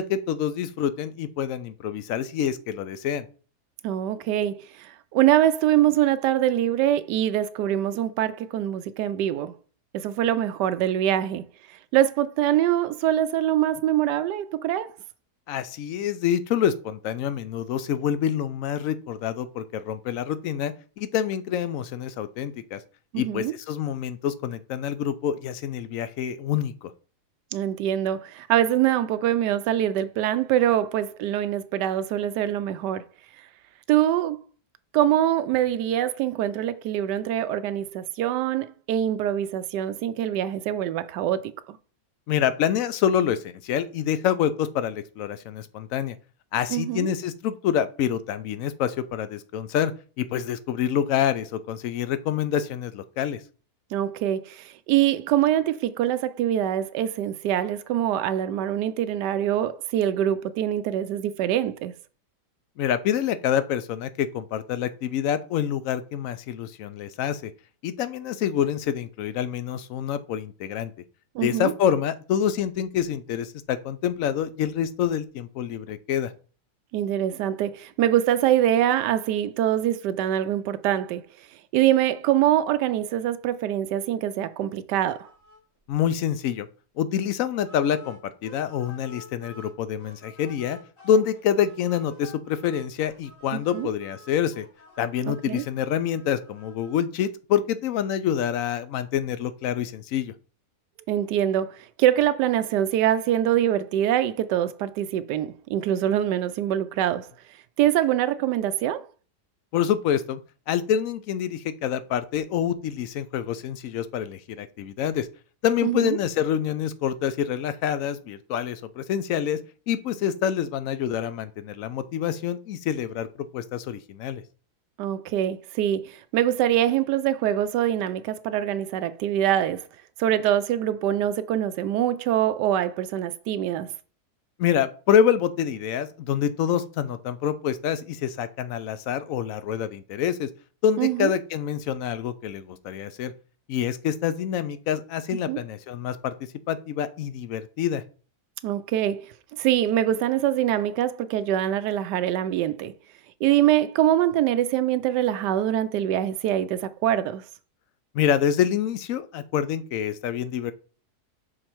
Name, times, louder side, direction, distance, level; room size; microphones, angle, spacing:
voice 1, 0.0-3.3 15.5-22.8 23.1-26.9 42.3-46.1 46.5-49.9 50.2-53.4 62.8-67.5 67.8-70.9 71.4-76.3 85.9-86.7 87.0-90.8 91.0-94.6 95.0-100.3 109.7-110.4 110.7-115.3 115.6-119.6 119.9-123.3 123.5-124.4 134.6-140.5 140.8-143.3 143.7-146.3 146.7-148.0 158.1-160.7, left 9 dB, 65° left, 0.9 m, -26 dB
voice 2, 3.8-9.5 9.9-11.4 11.9-14.9 23.1-23.5 27.5-33.0 33.9-34.4 34.9-41.8 46.7-47.1 53.9-61.9 71.3-71.7 76.9-81.2 81.7-85.3 93.5-93.9 95.4-95.6 101.1-107.3 107.8-109.1 115.8-116.2 125.0-129.9 130.2-133.9 141.0-141.3 145.5-145.6 148.6-152.9 153.4-157.4, right 12 dB, 90° right, 1.2 m, -24 dB
sound 1, 85.1-85.6 85.9-86.0 86.3-86.4 87.6-89.7 90.0-97.0, left 3 dB, 50° left, 2.6 m, -49 dB
6.3 x 3.9 x 4.4 m
omnidirectional pair, 1.8 m